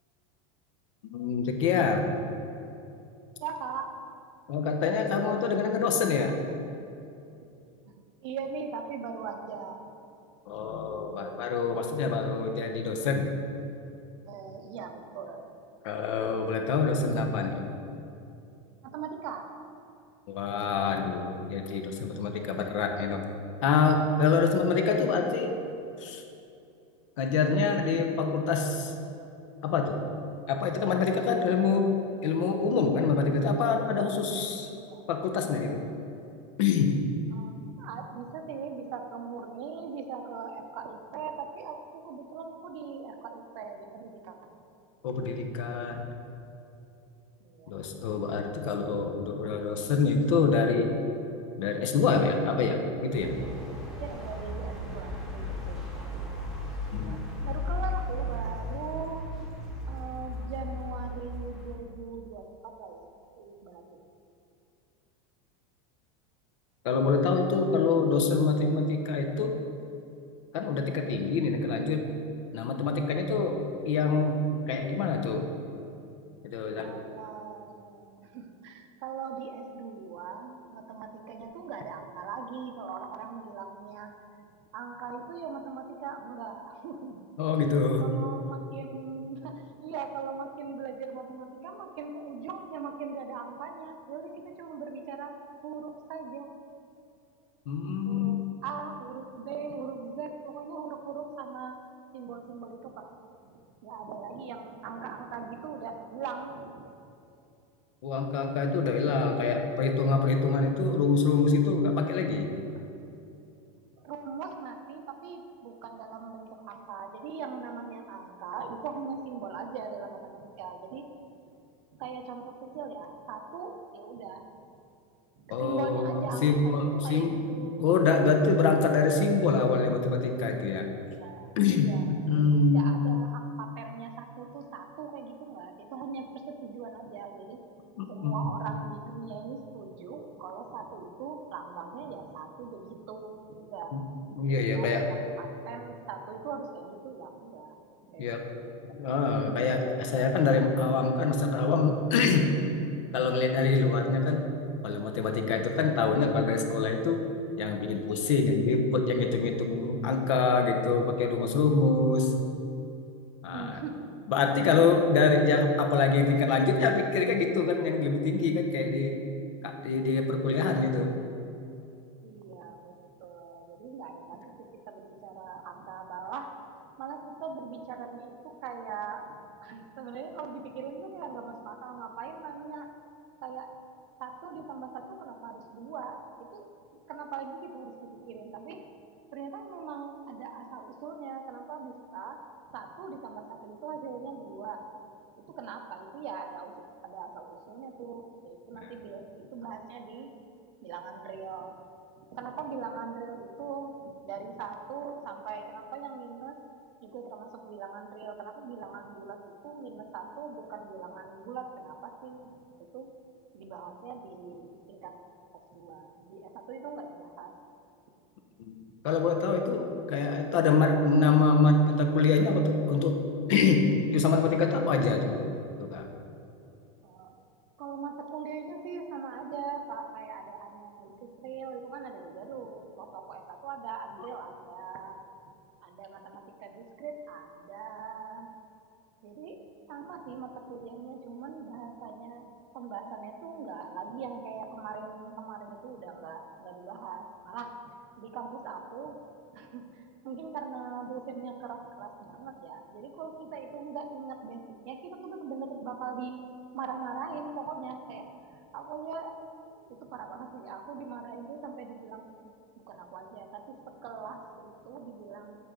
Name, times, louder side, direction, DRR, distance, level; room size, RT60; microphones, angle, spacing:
voice 1, 1.0-2.0 4.5-6.3 10.5-13.3 15.8-17.6 20.3-23.2 23.6-25.5 26.0-26.2 27.2-28.9 29.6-29.9 30.5-31.9 32.2-34.7 35.1-35.8 36.6-37.0 45.0-46.0 47.7-50.9 51.6-53.3 56.9-57.2 66.8-69.6 70.5-72.1 72.5-75.5 76.4-76.9 87.4-88.0 97.7-98.4 108.0-112.5 125.5-127.4 127.8-130.9 131.6-132.9 138.0-138.4 143.9-144.0 144.3-145.1 148.2-148.4 148.9-152.5 153.1-154.4 154.8-157.2 157.6-162.3 163.4-163.8 164.3-169.2 169.6-171.1 198.8-198.9 218.6-218.7 219.0-223.2 223.5-225.4 225.8-226.0, left 4 dB, 70° left, 5 dB, 0.9 m, -26 dB
voice 2, 3.4-3.9 7.9-9.8 10.8-11.0 14.3-15.5 18.8-19.5 31.1-31.7 33.2-33.4 34.6-35.1 37.3-44.5 47.4-47.7 54.0-56.5 56.8-57.2 57.4-59.2 59.9-64.0 76.8-84.1 84.7-87.3 88.0-95.3 95.6-96.5 98.0-98.4 98.6-101.8 102.1-103.1 103.4-106.9 112.8-113.1 114.0-121.0 122.0-124.4 125.4-127.8 131.2-137.6 138.1-143.9 144.7-147.7 148.1-148.9 163.5-164.1 172.2-176.5 177.0-179.4 179.6-182.9 183.4-183.8 184.2-186.7 187.1-188.8 189.3-192.4 192.7-194.8 195.4-196.7 197.0-200.3 200.8-201.7 202.3-206.6 207.0-209.4 209.6-212.6 212.9-213.1 213.5-215.1 215.7-217.5 227.0-227.4 227.8-235.2 235.8-238.5 239.2-239.6 239.9-242.4 242.7-247.7 248.2-249.1 249.5-256.4 256.7-259.3 259.6-262.3 262.8-265.6, right 6 dB, 60° right, 6 dB, 0.7 m, -41 dB
sound 1, 53.1-61.7, left 1 dB, ahead, 0.9 m, -35 dB
8.3 x 6.9 x 3.8 m, 2.6 s
supercardioid pair, 170°, 17 cm